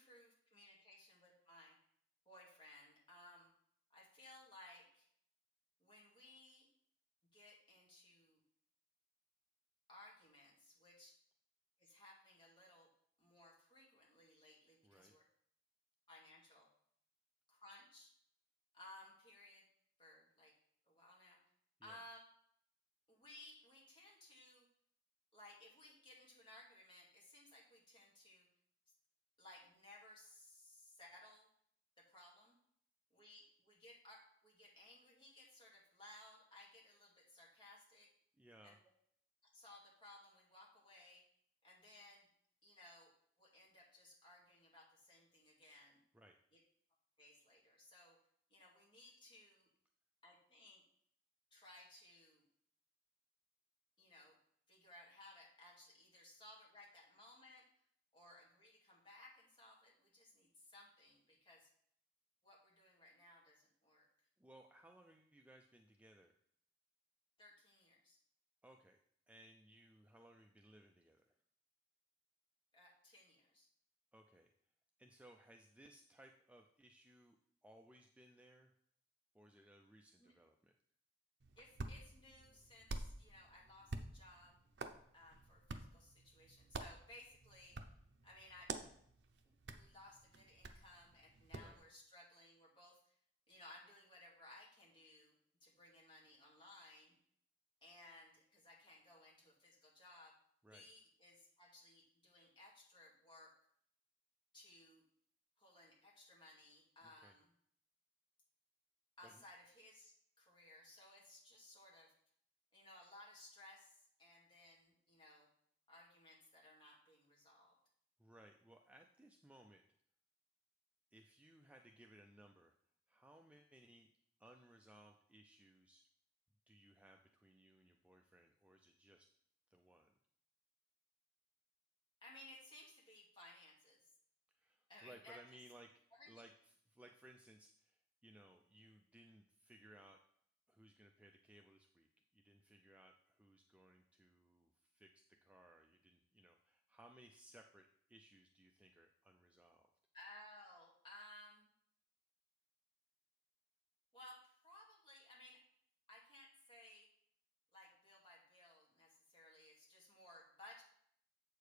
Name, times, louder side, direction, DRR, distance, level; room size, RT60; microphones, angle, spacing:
voice 1, 0.0-1.8 2.3-3.5 3.9-5.1 5.8-6.7 7.3-8.4 9.9-11.2 11.8-12.9 13.2-15.2 16.1-16.7 17.5-18.1 18.7-19.7 20.0-20.5 20.9-21.4 21.8-22.2 23.1-24.6 25.3-28.5 29.4-31.5 32.0-32.6 33.1-38.1 38.6-38.8 39.4-41.2 41.6-42.3 42.6-43.1 43.4-46.0 47.2-48.2 48.5-49.7 50.2-50.8 51.5-52.4 54.0-54.4 54.7-57.7 58.1-61.7 62.4-64.1 67.4-68.2 72.7-73.7 80.2-80.3 81.6-84.5 85.1-87.8 88.2-88.7 89.4-93.1 93.5-97.2 97.8-100.4 100.7-103.5 104.5-105.1 105.6-107.5 109.2-112.1 112.7-115.5 115.9-117.7 132.2-134.0 134.9-135.4 136.1-136.4 150.1-151.7 154.1-155.6 156.1-157.1 157.7-160.8, left 1 dB, 25° left, -4 dB, 2.1 m, -61 dB
voice 2, 14.8-15.1 21.8-22.0 38.4-38.8 46.1-46.4 64.4-66.3 68.6-69.0 69.3-71.4 74.1-74.5 75.0-77.4 77.6-78.7 79.3-80.7 91.6-91.8 100.6-100.8 107.0-107.3 109.2-109.4 118.2-119.8 121.1-122.7 123.1-124.1 124.4-126.0 126.7-129.3 129.7-130.1 134.5-135.9 136.3-140.2 140.7-149.9, right 1 dB, 10° right, 3 dB, 0.4 m, -64 dB
Hands, 81.4-91.8, right 3 dB, 70° right, 0.6 m, -50 dB
7.8 x 6.5 x 3.3 m, 0.66 s
head